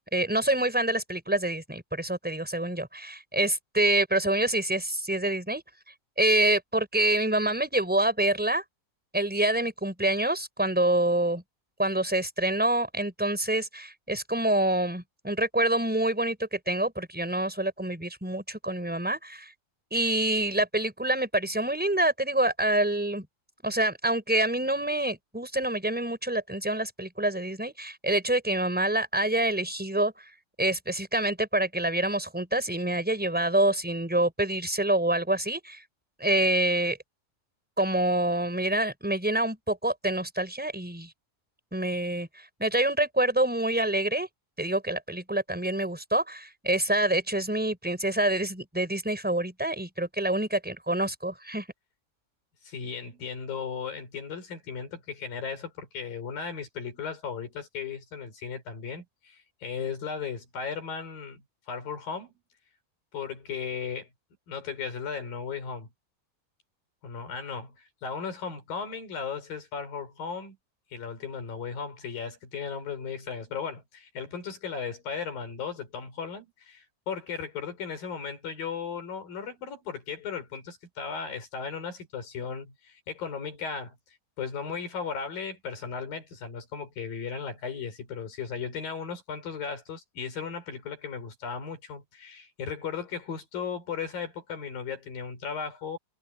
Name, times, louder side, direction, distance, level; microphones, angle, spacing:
voice 1, 0.1-5.6 6.2-8.6 9.1-11.4 11.8-19.5 19.9-23.3 23.6-30.1 30.6-35.8 36.2-37.0 37.8-41.1 41.7-44.3 44.6-51.6, right 1 dB, ahead, 5.4 m, -26 dB
voice 2, 52.6-62.3 63.1-64.1 64.5-65.9 67.0-70.6 70.9-84.0 84.4-96.0, left 6 dB, 75° left, 6.6 m, -36 dB
omnidirectional pair, 4.1 m